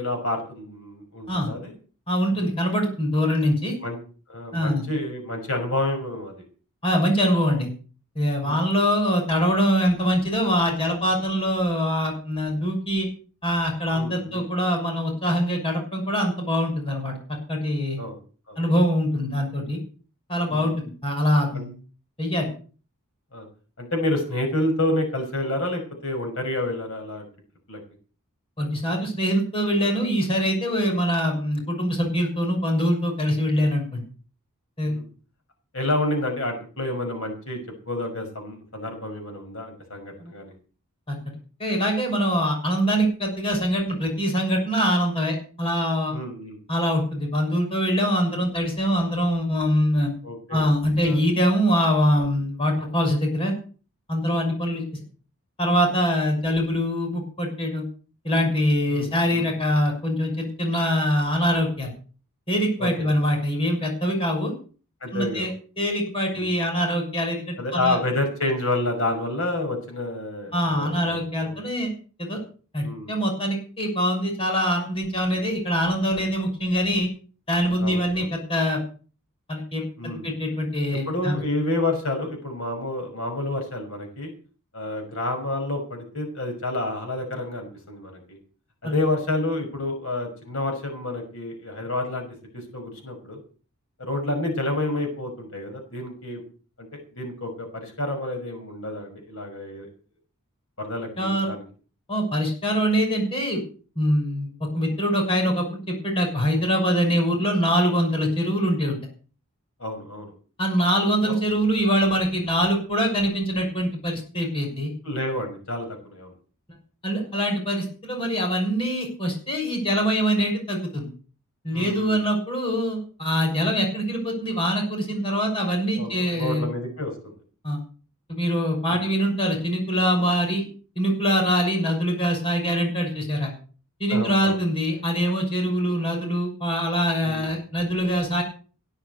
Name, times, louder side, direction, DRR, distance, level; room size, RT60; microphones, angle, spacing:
voice 1, 0.0-1.7 2.3-2.5 3.8-4.0 4.3-6.4 8.4-8.6 13.9-14.5 18.0-18.2 18.5-18.6 20.5-20.7 21.5-21.6 23.3-23.5 23.8-27.2 27.7-27.8 34.8-35.1 35.7-37.6 37.9-40.5 46.1-46.6 50.2-50.7 51.0-51.2 58.9-59.5 62.8-63.1 65.0-65.5 66.3-66.5 67.6-71.6 72.8-73.1 77.8-78.3 80.0-80.3 81.1-84.3 84.7-88.4 88.8-92.3 92.5-93.4 94.0-96.4 96.8-99.9 100.8-101.6 109.8-110.3 111.2-111.4 115.0-116.3 121.7-122.2 125.9-127.1 128.9-129.1 134.1-134.5 137.2-137.5, left 1 dB, 65° left, 3 dB, 5.8 m, -29 dB
voice 2, 2.1-3.8 4.5-4.8 6.8-7.7 8.1-13.1 13.4-17.1 17.5-18.0 18.6-19.8 20.3-21.7 22.2-22.5 28.6-34.0 34.8-34.9 41.1-41.2 41.6-46.2 46.7-50.1 50.5-53.5 54.1-54.9 55.6-57.9 58.2-61.9 62.5-64.5 65.1-68.0 70.5-71.9 72.2-72.4 72.7-77.1 77.5-78.8 79.5-81.4 88.8-88.9 101.2-101.5 102.1-103.6 104.0-109.0 110.6-114.9 117.0-121.1 121.6-126.6 127.6-127.8 128.3-130.6 131.0-133.5 134.0-138.4, equal, 25° left, 3 dB, 6.2 m, -24 dB
16.0 x 7.9 x 8.3 m, 0.39 s
head